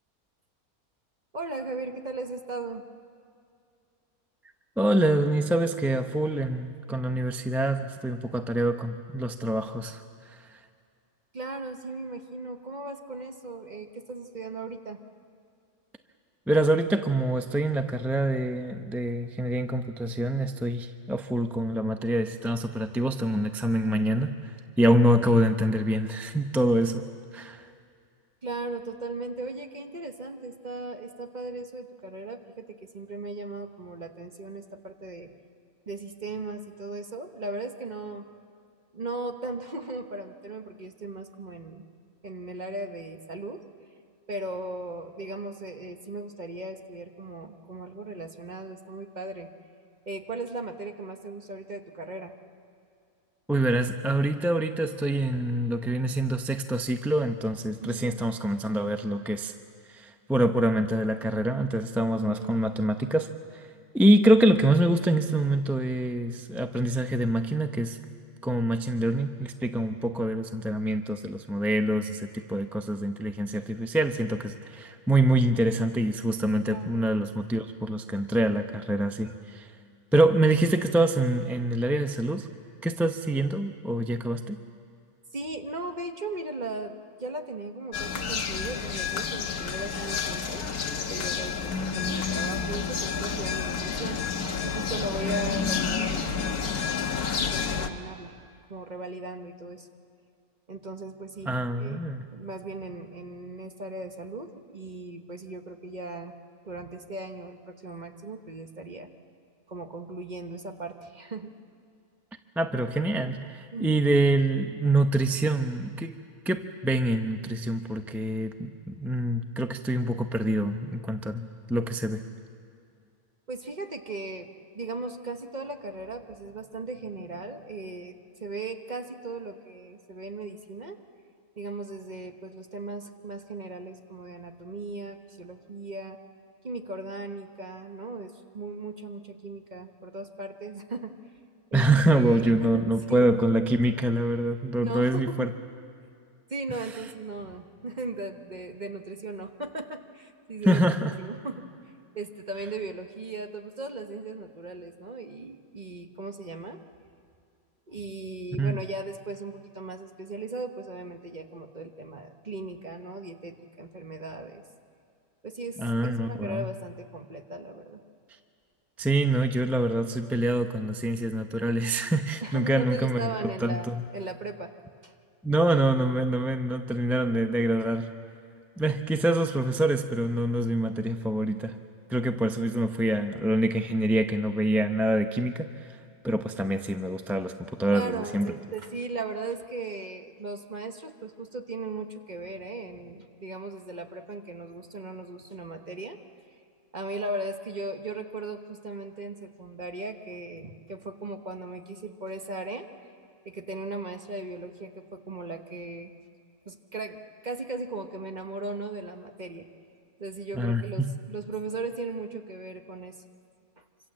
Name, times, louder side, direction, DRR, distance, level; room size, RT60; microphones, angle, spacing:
voice 1, 1.3-2.8 11.3-15.0 23.9-24.1 28.4-32.4 32.8-35.3 35.9-38.3 38.9-41.8 42.2-43.6 44.3-49.5 50.1-52.3 57.8-58.2 62.3-62.6 70.9-71.0 76.7-77.1 79.2-79.3 85.3-90.6 91.1-94.2 94.6-96.2 97.5-98.4 98.7-99.9 100.7-102.0 102.3-106.3 106.6-109.1 109.7-111.5 113.7-114.0 123.5-124.5 124.7-131.0 131.6-136.2 136.6-141.1 141.7-143.3 144.8-145.5 146.5-150.8 151.2-151.8 152.1-156.8 157.9-164.6 165.4-168.0 172.4-174.7 175.0-175.1 187.9-196.2 196.9-203.1 203.4-206.1 206.7-209.7 210.2-213.2 213.8-213.9, right 2 dB, 30° right, 6 dB, 1.2 m, -37 dB
voice 2, 4.8-10.0 16.5-27.0 27.3-27.6 53.5-59.5 59.9-63.3 63.5-63.7 63.9-68.0 68.4-79.7 80.1-82.5 82.8-84.6 101.5-102.2 112.6-116.2 116.5-122.2 141.7-145.5 150.7-151.1 158.6-158.7 165.8-166.7 169.0-173.3 173.6-174.0 175.4-178.1 178.8-181.8 182.1-185.7 186.2-187.5 187.8-188.5 210.5-211.2, right 1 dB, ahead, 6 dB, 0.5 m, -25 dB
sound 1, 87.9-97.9, left 5 dB, 85° left, 1.7 m, -30 dB
26.5 x 26.0 x 7.5 m, 2.3 s
omnidirectional pair, 1.6 m